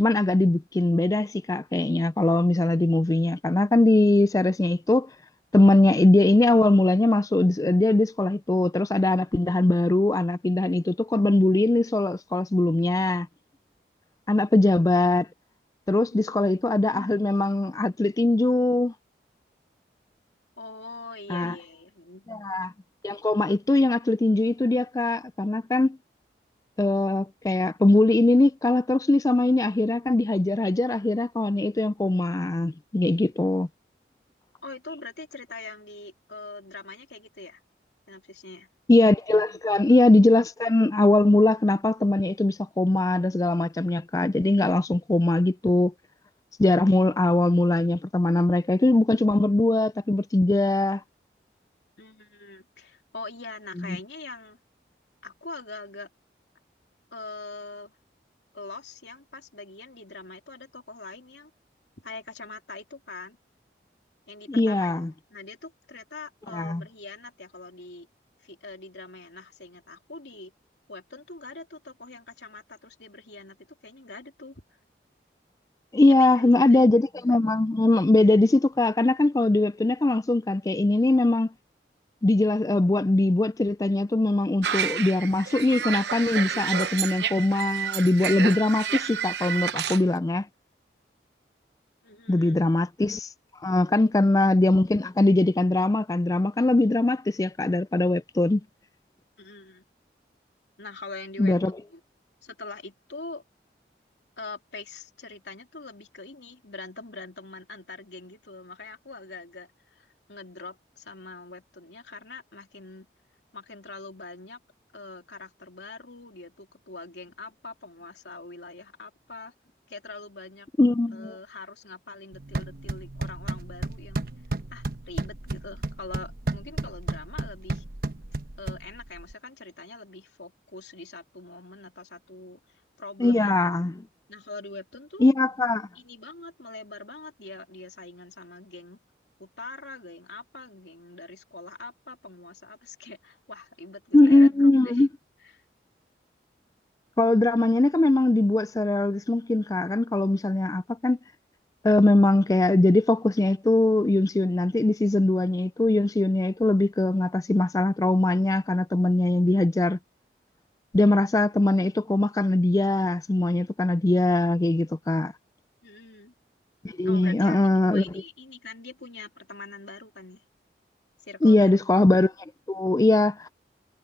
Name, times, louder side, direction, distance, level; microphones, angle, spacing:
voice 1, 0.0-5.1 5.5-13.3 14.3-15.3 15.9-18.9 21.3-21.5 22.3-22.7 23.0-26.0 26.8-33.7 38.9-45.9 46.6-51.0 64.5-65.1 66.5-66.8 75.9-81.5 82.2-90.5 92.3-93.3 93.6-98.6 101.4-101.7 120.8-121.3 133.2-133.9 135.2-135.9 144.1-145.1 147.2-151.2 151.8-160.0 160.9-165.3 166.8-168.1 171.4-173.5, left 2 dB, 20° left, 0.3 m, -21 dB
voice 2, 20.6-22.3 34.6-37.6 38.1-38.7 39.5-39.6 52.0-54.6 55.2-56.1 57.1-58.0 58.5-61.5 62.0-63.4 64.3-68.1 68.4-70.5 70.9-74.6 76.0-76.9 92.0-92.6 94.0-94.1 99.4-99.8 100.8-101.6 101.9-102.0 102.4-103.4 104.4-113.1 113.5-114.6 114.9-119.5 119.9-120.7 121.1-124.3 124.7-127.8 128.6-132.6 133.0-133.8 134.3-135.3 135.9-139.0 139.4-145.1 145.4-145.6 165.8-166.3 167.0-170.4 171.3-171.8, left 3 dB, 85° left, 3.2 m, -43 dB
sound 1, 84.6-90.0, right 8 dB, 80° right, 0.8 m, -30 dB
sound 2, 122.3-129.3, right 2 dB, 55° right, 1.2 m, -33 dB
head